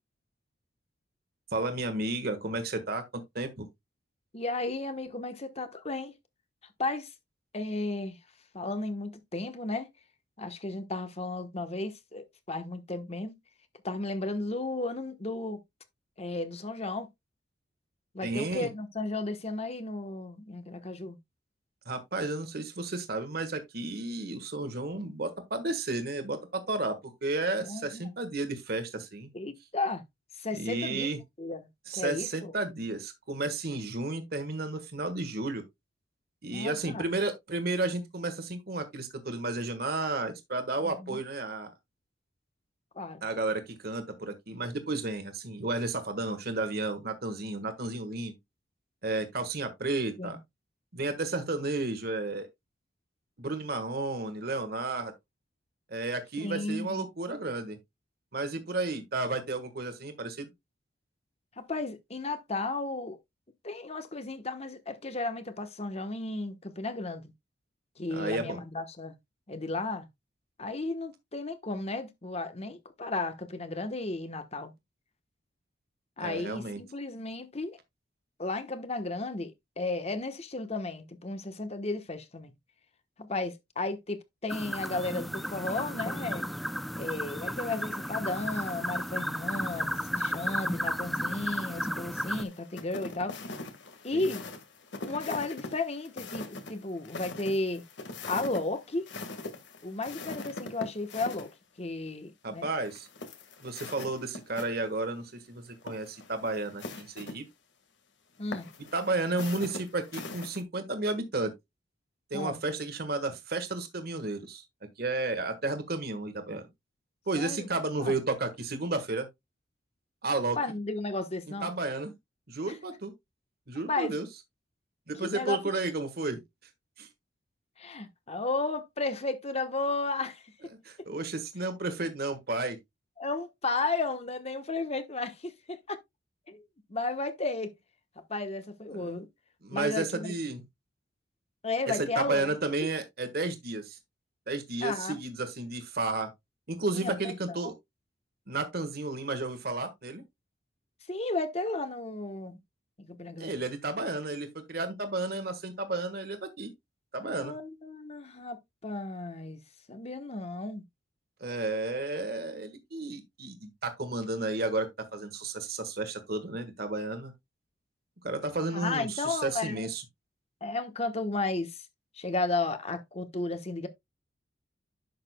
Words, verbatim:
Fala, minha amiga, como é que você tá? Quanto tempo? E aí, amigo, como é que você tá? Tudo bem? Rapaz, é, falando em muito tempo, né? Acho que a gente tava falando a última vez, eh, faz muito tempo mesmo, que eu tava me lembrando do ano do, é, do São João. Vai ter o quê Sim, no São João desse ano aí no, em Aracaju? rapaz, eu não sei se você sabe, mas aqui o São João bota pra descer, né? Bota pra torar, porque é Olha, sessenta dias de festa, assim. eita! Sessenta dias, E filha. Que é isso? sessenta dias. Começa em junho e termina no final de julho. E assim, Nossa! primeiro, primeiro a gente começa assim com aqueles cantores mais regionais, para dar o apoio, Uhum, né? A, claro. a galera que canta por aqui, mas depois vem, assim, o Wesley Safadão, Xande Avião, Natanzinho, Natanzinho Lima, é, Calcinha Preta, Sim. vem até sertanejo, é, Bruno e Marrone, Leonardo. É, aqui vai ser uma Sim. loucura grande. Mas e por aí? Tá, vai ter alguma coisa assim parecido? Rapaz, em Natal tem umas coisinhas e tal, mas é porque geralmente eu passo São João em Campina Grande, que Aí a é minha bom. madrasta é de lá. Aí não tem nem como, né? Tipo, a- nem comparar Campina Grande e Natal. É, Aí realmente. simplesmente lá em Campina Grande é, é nesse estilo também, tipo uns sessenta dias de festa também. Rapaz, aí tipo, tem a galera do forró, né? É, vai ter Wesley Safadão, Mário Fernandes, Xande, Natanzinho, as coisas assim, Tati Girl e tal. E uma galera diferente, tipo, tipo, vai ter a Loki. O mais diferente assim que eu achei foi a Loki, que, né? Rapaz, você falou desse cara aí agora, não sei se você conhece Itabaiana aqui em Sergipe. Hum, Itabaiana é um município aqui com cinquenta mil habitantes. Tem uma hum. festa aqui chamada Festa dos Caminhoneiros. Aqui é a terra do caminhão, Itabaiana. Pois esse Sério? caba não veio Massa. tocar aqui segunda-feira, a Rapaz, não Loki, digo um negócio desse, em não. Itabaiana. Juro pra tu. Juro por Rapaz, Deus. que Depois você negócio. procura aí como foi. Ô, prefeitura boa! Oxe, esse não é o prefeito, não, pai. É um pai, homem, não é nem um prefeito mais. Mas vai ter. Rapaz, essa foi boa, viu? Mas Mas essa aqui, de. é, vai Essa de ter a Itabaiana também Loki. é, é dez dias. Dez dias Ah, seguidos, assim, de farra. Inclusive minha aquele noção. cantor Natanzinho Lima, já ouviu falar nele? Sim, vai ter lá no, em Campina Ele Grande. é de Itabaiana, ele foi criado em Itabaiana, nasceu em Itabaiana, ele é daqui, Itabaiana. Ah, rapaz, sabia não. É ele que, que tá comandando aí, agora que tá fazendo sucesso essas festas todas, né, de Itabaiana. O cara tá fazendo Ah, um então sucesso é, imenso. é um canto mais chegado à, à cultura, assim, digamos.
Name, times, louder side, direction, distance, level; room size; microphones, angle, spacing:
voice 1, 1.5-3.0 3.3-3.7 18.2-18.7 21.8-29.3 30.5-31.2 31.9-35.6 36.4-41.7 43.2-48.3 49.0-50.4 50.9-52.5 53.4-55.1 55.9-57.8 58.3-60.5 68.1-68.6 76.2-76.8 94.1-94.3 102.4-103.1 103.6-107.4 108.9-111.5 112.3-114.6 115.0-116.6 117.3-119.3 120.2-120.6 121.6-122.1 122.5-123.1 123.7-124.3 125.1-126.4 127.0-127.1 130.8-132.8 138.9-139.2 139.6-140.6 141.9-144.0 144.5-146.3 146.7-147.7 148.5-150.2 153.4-156.7 157.1-157.6 161.4-167.3 168.2-170.0, right 2 dB, 55° right, 1.4 m, -32 dB
voice 2, 4.3-6.1 6.8-7.1 7.5-8.2 8.5-9.9 10.4-13.3 13.8-15.6 16.2-17.1 18.1-21.2 27.6-28.1 29.3-30.0 30.4-31.1 31.4-31.6 31.9-32.5 36.5-37.0 40.8-41.2 43.0-43.2 50.2-50.4 56.4-57.1 61.6-63.2 63.6-67.3 68.0-69.2 69.5-70.1 70.6-74.7 76.2-77.8 78.4-82.5 83.2-86.4 87.0-93.4 94.0-94.4 95.0-97.8 98.3-99.1 99.8-101.5 101.8-102.7 108.4-108.7 112.3-112.6 117.3-118.1 120.6-121.7 122.7-122.8 123.9-124.1 125.1-125.6 127.8-130.4 133.2-136.0 136.5-136.6 136.9-137.7 138.3-139.3 139.7-140.3 141.6-142.6 144.8-145.2 146.9-147.3 147.6-147.7 151.1-152.6 153.0-153.5 157.2-159.6 159.9-160.8 168.7-169.8 170.6-171.8 172.2-173.9, left 3 dB, 35° left, 1.1 m, -34 dB
sound 1, 84.5-92.4, equal, ahead, 0.4 m, -33 dB
sound 2, 92.4-101.5 102.8-104.7 105.0-105.1 105.7-107.3 108.5-110.6, left 2 dB, 65° left, 1.6 m, -42 dB
10.5 x 6.6 x 2.2 m
head